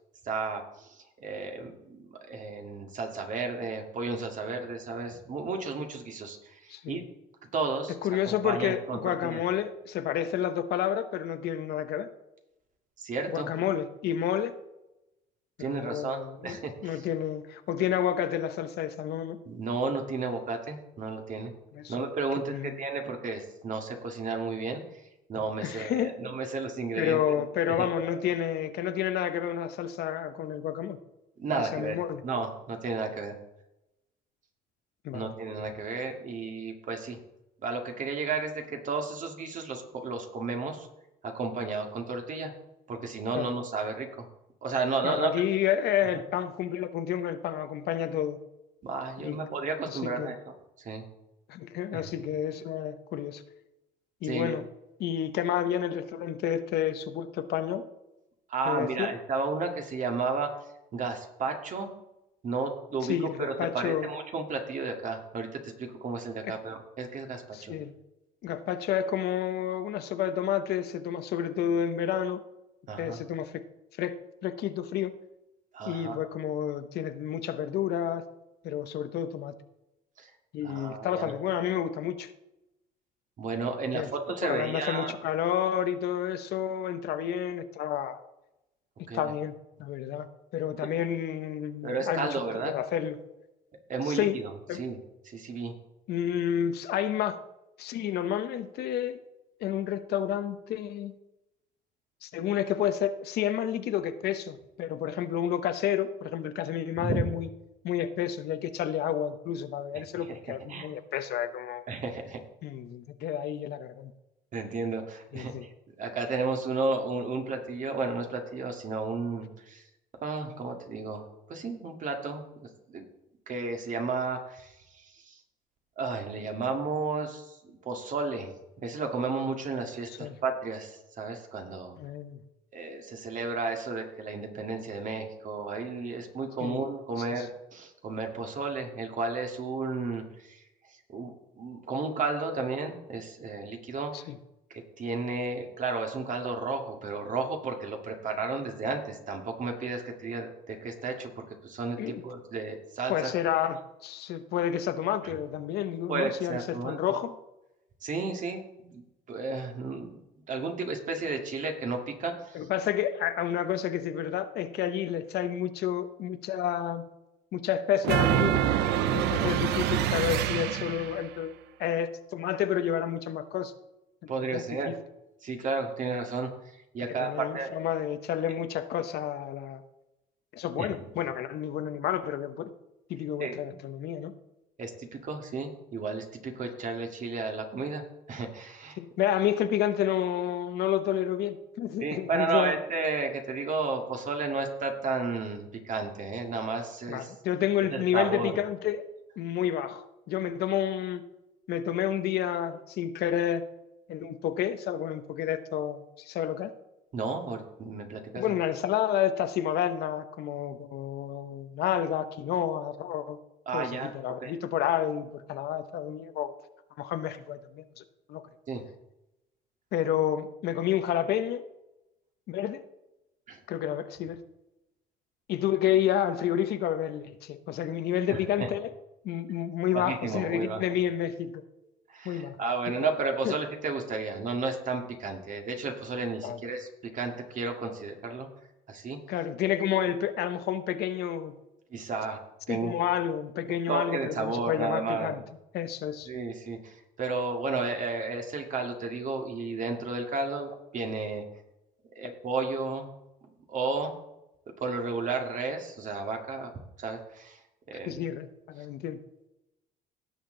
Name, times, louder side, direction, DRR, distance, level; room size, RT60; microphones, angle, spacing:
voice 1, 0.3-7.0 7.5-8.0 8.3-9.4 13.0-13.5 15.6-17.0 19.5-21.5 21.9-24.8 25.3-27.2 27.7-28.1 31.4-32.0 32.2-33.3 35.1-37.2 37.6-40.9 41.2-42.5 42.9-44.3 44.6-45.3 48.8-50.4 50.8-51.0 51.9-52.0 54.2-54.6 58.5-60.5 60.9-61.9 62.4-67.7 72.9-73.2 75.7-76.2 80.2-80.3 80.6-81.3 83.4-85.2 89.1-89.3 91.8-92.8 93.9-95.0 95.2-95.7 107.0-107.2 110.5-110.9 111.9-112.4 114.5-115.7 116.0-119.8 120.2-123.1 123.5-124.7 125.3-125.4 126.0-127.5 127.9-128.5 128.8-132.0 132.7-140.6 141.1-144.1 144.7-153.3 156.1-157.0 158.0-160.2 160.5-162.6 174.3-174.9 175.4-176.5 176.9-177.7 180.8-181.0 183.4-183.8 184.8-188.0 188.3-189.0 192.0-197.3 197.9-198.5 207.1-208.6 213.7-214.1 214.4-214.5 215.1-215.2 218.7-218.8 223.5-223.6 228.3-228.7 229.9-230.9 232.1-238.5 238.9-239.2 239.6-240.1 241.9-242.4 242.7-242.9 243.7-245.3 246.3-251.4 252.2-253.1 253.7-254.1 254.8-256.7 257.0-257.6 257.9-258.2, right 4 dB, 50° right, 4 dB, 2.0 m, -33 dB
voice 2, 6.7-7.0 8.0-12.1 13.3-14.5 15.6-19.4 21.7-21.9 22.5-22.8 25.6-26.2 27.0-31.0 31.6-32.2 35.0-35.3 43.3-43.5 45.0-48.4 49.2-49.4 49.9-50.3 51.5-53.4 54.2-54.6 55.0-57.8 58.7-59.1 63.0-64.1 66.4-66.6 67.5-67.9 68.4-72.4 73.0-73.6 74.0-74.2 74.4-75.1 75.9-78.2 78.6-79.5 80.5-82.3 83.9-84.1 84.4-88.2 89.1-89.5 89.8-90.3 90.5-92.3 92.6-93.2 94.1-94.4 94.7-94.8 96.1-97.4 97.8-99.2 99.6-101.1 102.2-107.5 107.8-111.8 112.6-114.1 115.3-115.7 130.1-130.4 132.0-132.4 136.6-136.8 137.3-137.5 144.1-144.3 152.0-152.2 153.1-157.4 162.5-167.1 167.5-168.6 169.1-171.5 171.8-173.7 174.2-174.9 177.2-179.8 180.5-182.7 183.1-184.3 189.0-192.8 197.1-199.1 199.4-201.2 201.7-203.7 204.1-206.7 208.3-213.4 213.7-213.9 214.2-216.5 217.0-218.0 218.3-218.4 219.9-221.6 222.5-222.8 223.7-224.4 225.5-228.9 229.2-231.5 232.2-232.6 233.0-233.1 233.4-233.5 236.4-236.6 239.3-241.5 242.7-245.4 245.7-246.3 258.1-259.2, left 10 dB, 70° left, 10 dB, 0.9 m, -30 dB
sound 1, 168.0-171.2, right 11 dB, 85° right, 0.6 m, -26 dB
17.5 x 6.6 x 3.9 m, 0.90 s
cardioid pair, 110°, 17 cm